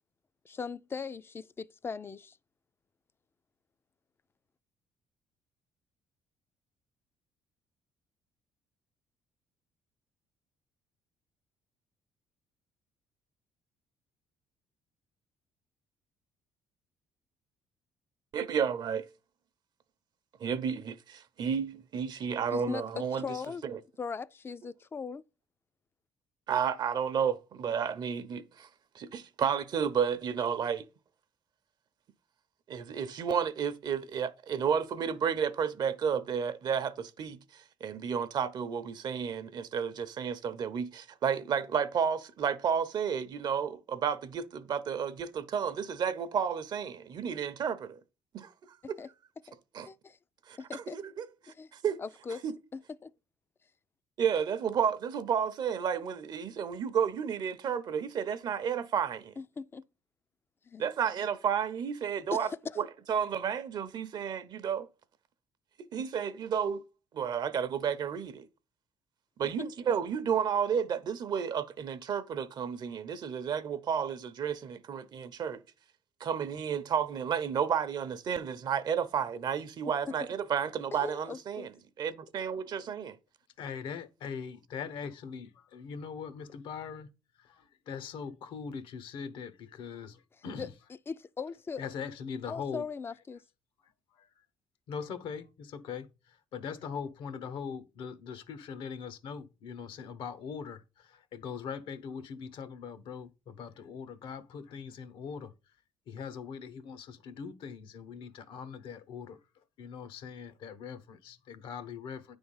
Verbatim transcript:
Shantae, she speaks Spanish. He'll be all right. He'll be he he, he she. I She's don't know. not I don't a want troll. disrespect. Perhaps she's a troll. I I don't know, but I mean, it- probably could. But you know, like if if she wanted, if, if if in order for me to bring that person back up, they they have to speak and be on top of what we're saying instead of just saying stuff that we like like like Paul like Paul said, you know, about the gift about the uh, gift of tongues. This is exactly what Paul is saying. You need an interpreter. Of course. Yeah, that's what Paul. That's what Paul's saying. Like when he said, when you go, you need an interpreter. He said that's not edifying. That's not edifying. He said, though I speak with tongues of angels, he said, you know, he said, you know, well, I got to go back and read it. But you, you know, you doing all that. that this is where a, an interpreter comes in. This is exactly what Paul is addressing at Corinthian church. Coming in, talking in Latin, nobody understands. It's not edifying. Now you see why it's not edifying because nobody Of course. understands. it. Understand what you're saying. Hey, that hey, that actually, you know what, Mister Byron? That's so cool that you said that because The, i- it's also. that's actually the Oh, whole. sorry, Marcus. No, it's okay, it's okay. But that's the whole point of the whole the the scripture letting us know, you know, what I'm saying about order. It goes right back to what you be talking about, bro, about the order. God put things in order. He has a way that He wants us to do things, and we need to honor that order. You know what I'm saying? That reverence, that godly reverence.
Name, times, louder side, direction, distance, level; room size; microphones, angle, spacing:
voice 1, 0.5-2.4 22.5-23.6 24.0-25.2 49.0-49.1 49.8-50.2 50.6-51.0 51.6-51.7 52.0-52.4 52.7-53.1 59.4-59.8 60.7-60.8 62.3-62.8 80.9-81.7 90.5-90.7 91.1-91.8 92.5-93.4, left 5 dB, 25° left, 0.4 m, -39 dB
voice 2, 18.3-19.1 20.4-23.4 23.6-23.8 26.5-28.7 28.9-30.8 32.7-48.0 48.3-49.0 49.7-49.9 50.5-52.0 52.4-52.6 54.2-59.3 60.8-62.5 62.8-64.9 65.8-66.8 67.1-68.5 69.4-75.6 76.2-83.2, right 7 dB, 55° right, 0.7 m, -32 dB
voice 3, 83.6-87.1 87.4-90.7 91.8-92.8 94.2-94.3 94.9-105.5 106.1-109.4 109.8-112.4, left 6 dB, 70° left, 0.9 m, -41 dB
9.5 x 3.5 x 5.5 m
cardioid pair, 100°, 9 cm